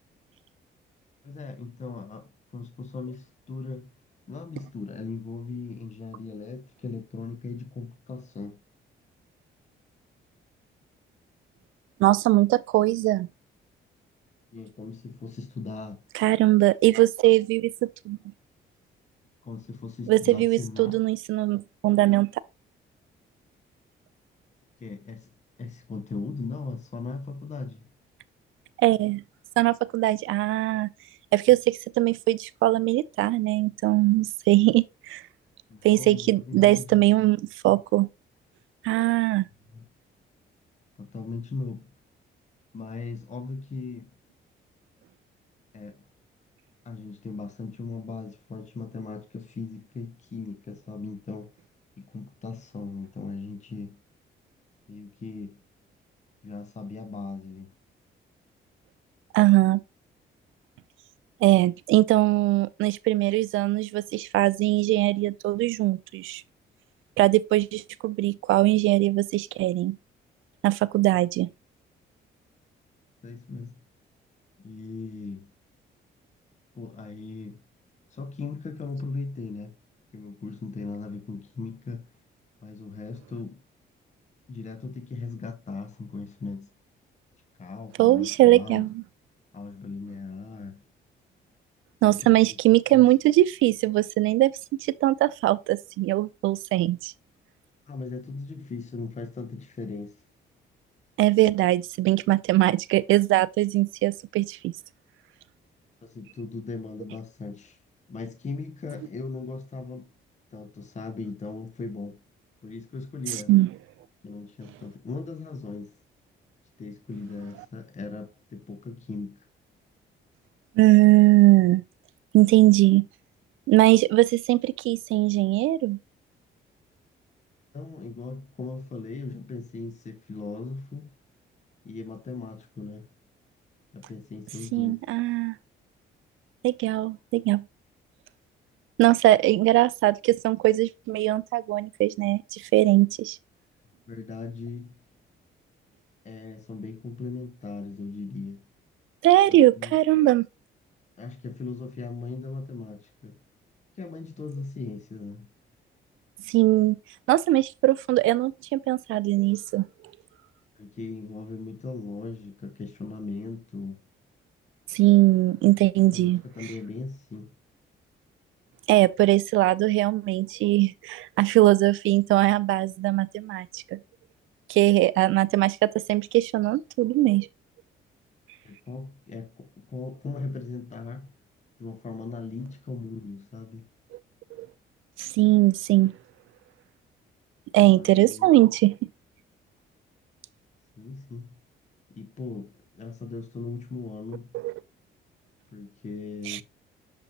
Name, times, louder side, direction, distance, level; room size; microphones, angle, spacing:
voice 1, 1.2-4.0 4.3-8.6 14.5-16.0 19.4-21.0 24.8-25.3 25.6-27.9 35.7-37.1 39.7-39.9 41.0-41.9 42.7-44.1 45.7-46.0 46.8-51.5 52.0-54.0 54.9-55.6 56.4-57.7 73.2-73.8 74.6-75.5 76.7-77.6 78.1-79.7 80.1-82.1 82.6-83.6 84.5-86.7 87.6-88.9 89.5-90.8 92.0-92.6 92.9-93.1 97.9-100.2 106.0-107.8 108.1-110.1 110.5-112.2 112.6-113.5 114.2-116.0 116.8-119.5 127.7-131.1 131.8-133.1 133.9-135.0 144.1-145.0 146.2-148.7 149.5-150.0 151.2-153.4 153.9-155.5 160.7-164.0 166.1-167.5 178.6-181.3 181.8-183.9 187.9-188.5 191.0-191.6 192.1-194.5 195.7-196.6, left 4 dB, 35° left, 1.0 m, -38 dB
voice 2, 12.0-13.3 16.1-18.2 20.1-22.3 28.8-29.2 29.6-30.9 31.3-35.2 35.8-37.4 37.6-38.1 38.8-39.5 59.3-59.8 61.4-66.4 67.2-70.0 70.6-71.5 88.0-88.9 92.0-94.5 94.8-97.1 101.2-104.7 113.5-113.7 120.8-121.8 122.3-123.0 123.7-126.0 134.7-135.6 136.6-137.6 139.0-143.4 149.2-150.5 156.5-157.0 157.3-159.8 164.9-166.4 168.9-174.0 174.7-177.5 184.6-184.7 185.2-186.1 187.7-189.0 194.6-194.7 196.5-196.6, right 17 dB, 85° right, 0.5 m, -21 dB
6.9 x 5.2 x 2.9 m
cardioid pair, 90°, 20 cm